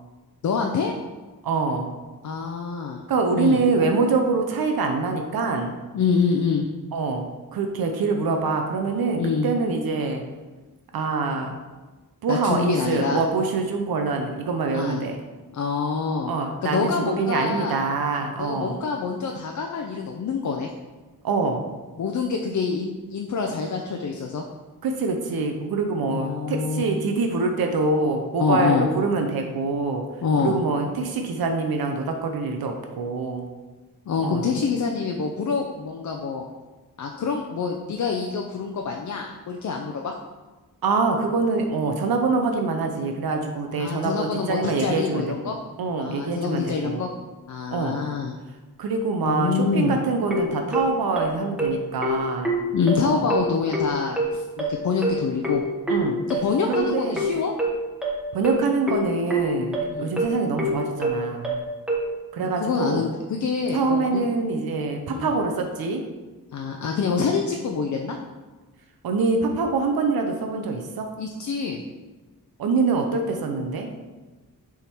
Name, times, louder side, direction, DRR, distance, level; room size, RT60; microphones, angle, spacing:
voice 1, 0.4-0.9 2.2-3.0 3.4-3.7 5.9-6.7 9.2-9.5 12.3-13.2 14.7-15.1 15.5-16.4 16.6-17.8 18.4-20.7 22.0-24.4 26.1-26.8 28.4-28.9 30.2-30.6 34.1-36.5 37.0-40.1 43.8-45.6 46.0-47.1 47.5-48.3 49.3-50.0 52.7-55.6 56.3-57.5 59.9-60.2 62.4-64.3 65.1-65.4 66.5-68.2 71.2-71.8, left 5 dB, 55° left, 2 dB, 0.5 m, -26 dB
voice 2, 1.4-1.9 3.1-5.8 6.9-10.2 10.9-11.6 12.2-15.2 16.3-18.8 21.2-21.6 24.8-30.0 30.4-33.5 34.2-34.4 40.8-47.0 47.7-48.0 48.8-52.5 53.0-53.2 55.9-56.2 56.7-57.2 58.3-61.6 62.3-63.1 63.7-66.0 69.0-71.1 72.6-73.9, right 4 dB, 90° right, 4 dB, 0.7 m, -25 dB
sound 1, 50.0-62.1, right 1 dB, ahead, 1.0 m, -25 dB
7.0 x 3.7 x 4.4 m, 1.2 s
wide cardioid pair, 130°, 35 cm